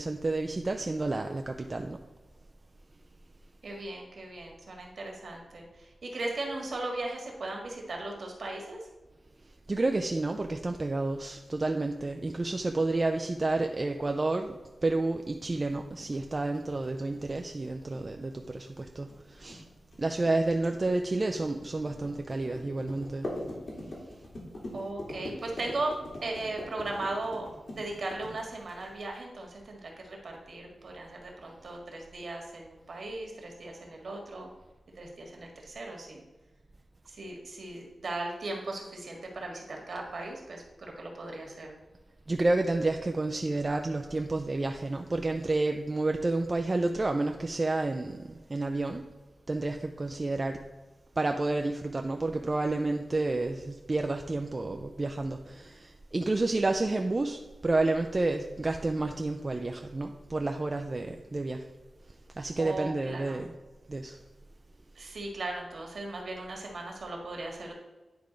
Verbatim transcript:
Salté de visita siendo la, la capital, ¿no? Qué bien, qué bien, suena interesante. ¿Y crees que en un solo viaje se puedan visitar los dos países? Yo creo que sí, ¿no? Porque están pegados totalmente. Incluso se podría visitar Ecuador, Perú y Chile, ¿no? Si está dentro de tu interés y dentro de, de tu presupuesto. Las ciudades del norte de Chile son, son bastante cálidas igualmente. Ok, pues tengo eh, programado dedicarle una semana al viaje, entonces tendrá que repartir, podrían ser de pronto tres días en un país, tres días en el otro y tres días en el tercero, sí. Si, si da el tiempo suficiente para visitar cada país, pues creo que lo podría hacer. Yo creo que tendrías que considerar los tiempos de viaje, ¿no? Porque entre moverte de un país al otro, a menos que sea en, en avión, tendrías que considerar para poder disfrutar, ¿no? Porque probablemente pierdas tiempo viajando. Incluso si lo haces en bus, probablemente gastes más tiempo al viajar, ¿no? Por las horas de, de viaje. Así que oh, depende claro. de, de eso. Sí, claro, entonces más bien una semana solo podría ser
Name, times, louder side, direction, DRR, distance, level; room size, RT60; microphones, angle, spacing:
voice 1, 0.0-2.0 9.7-19.6 20.0-23.3 42.3-49.0 49.5-50.6 51.2-61.7 62.4-63.5 63.9-64.2, right 2 dB, 30° right, 4 dB, 0.4 m, -30 dB
voice 2, 3.6-8.8 24.7-26.0 26.2-27.5 27.8-34.5 34.9-36.2 37.1-41.7 62.6-63.4 64.9-67.7, right 2 dB, 65° right, 1 dB, 1.6 m, -37 dB
sound 1, 15.4-29.2, left 1 dB, 55° left, 2.5 m, -43 dB
9.5 x 3.4 x 5.1 m, 1.2 s
wide cardioid pair, 100°, 0 cm